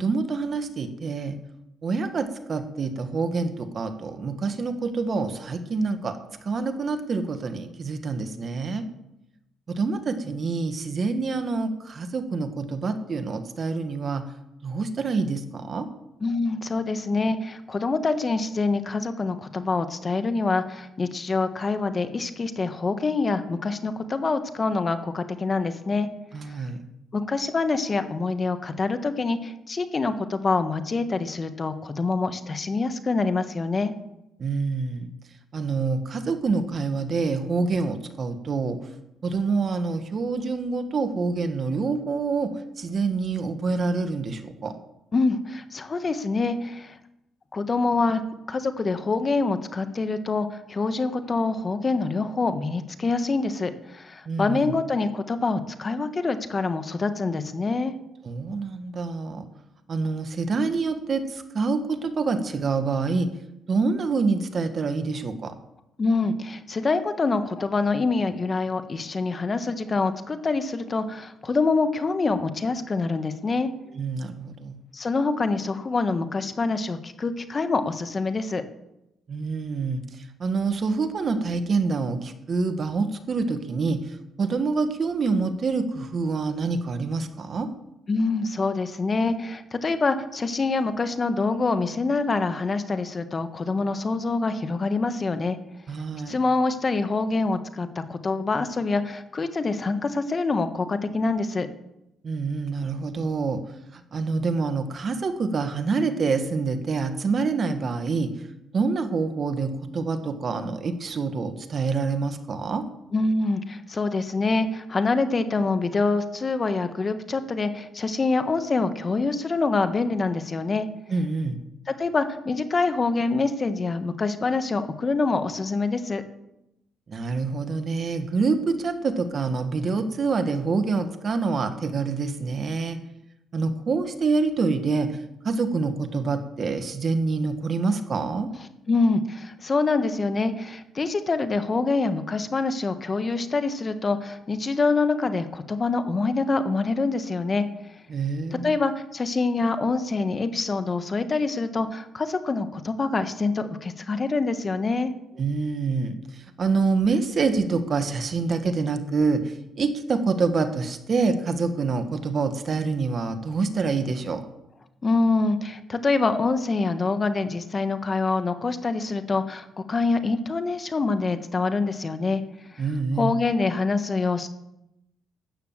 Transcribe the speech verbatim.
供と話していて、親が使っていた方言とか、あと昔の言葉を最近なんか使わなくなってることに気づいたんですね。子供たちに自然にあの家族の言葉っていうのを伝えるにはどうしたらいいですか？うん、そうですね。子どもたちに自然に家族の言葉を伝えるには、日常会話で意識して方言や昔の言葉を使うのが効果的なんですね。はい。昔話や思い出を語るときに地域の言葉を交えたりすると子どもも親しみやすくなりますよね。うん。あの、家族の会話で方言を使うと、子供はあの標準語と方言の両方を自然に覚えられるんでしょうか？うん、そうですね。子どもは家族で方言を使っていると標準語と方言の両方を身につけやすいんです。うん。場面ごとに言葉を使い分ける力も育つんですね。そうなんだ。あの、世代によって使う言葉が違う場合、どんな風に伝えたらいいでしょうか？うん、世代ごとの言葉の意味や由来を一緒に話す時間を作ったりすると子どもも興味を持ちやすくなるんですね。うん、なるほど。その他に祖父母の昔話を聞く機会もおすすめです。うん。あの、祖父母の体験談を聞く場を作るときに、子供が興味を持てる工夫は何かありますか？うん、そうですね。例えば写真や昔の道具を見せながら話したりすると子どもの想像が広がりますよね。質はい。問をしたり方言を使った言葉遊びやクイズで参加させるのも効果的なんです。うんうん、なるほど。あの、でも、あの、家族が離れて住んでて集まれない場合、どんな方法で言葉とか、あの、エピソードを伝えられますか？うん、そうですね。離れていてもビデオ通話やグループチャットで写真や音声を共有するのが便利なんですよね。うんうん。例えば短い方言メッセージや昔話を送るのもおすすめです。なるほどね。グループチャットとか、あの、ビデオ通話で方言を使うのは手軽ですね。あの、こうしてやりとりで家族の言葉って自然に残りますか？うん、そうなんですよね。デジタルで方言や昔話を共有したりすると日常の中で言葉の思い出が生まれるんですよね。へえ。例えば写真や音声にエピソードを添えたりすると家族の言葉が自然と受け継がれるんですよね。うーん。あの、メッセージとか写真だけでなく、生きた言葉として家族の言葉を伝えるにはどうしたらいいでしょうん、例えば音声や動画で実際の会話を残したりすると語感やイントネーションまで伝わるんですよね。う？うんうん。方言で話す様子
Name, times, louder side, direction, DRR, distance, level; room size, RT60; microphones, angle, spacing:
voice 1, 0.0-1.4 1.8-6.2 6.4-8.9 9.7-14.2 14.6-15.9 26.3-26.8 34.4-35.1 35.5-38.8 39.2-42.5 42.8-44.8 54.2-54.7 58.2-59.5 59.9-63.3 63.7-65.5 74.0-74.8 79.3-87.7 95.9-96.4 102.2-103.6 103.9-108.3 108.7-112.8 121.1-121.6 127.1-133.0 133.5-135.2 135.4-138.5 148.1-148.7 155.4-164.4 172.8-173.3, right 4 dB, 45° right, 8 dB, 1.6 m, -26 dB
voice 2, 16.2-26.1 27.1-33.9 45.1-47.0 47.5-48.2 48.5-57.9 66.0-73.7 74.9-78.6 88.1-95.6 96.3-101.7 113.1-120.9 121.9-126.2 138.9-147.7 148.5-155.1 165.0-172.4 172.7-172.8 173.2-174.5, left 3 dB, 35° left, 9 dB, 1.3 m, -25 dB
13.0 x 9.3 x 7.4 m, 0.87 s
cardioid pair, 90°, 0 cm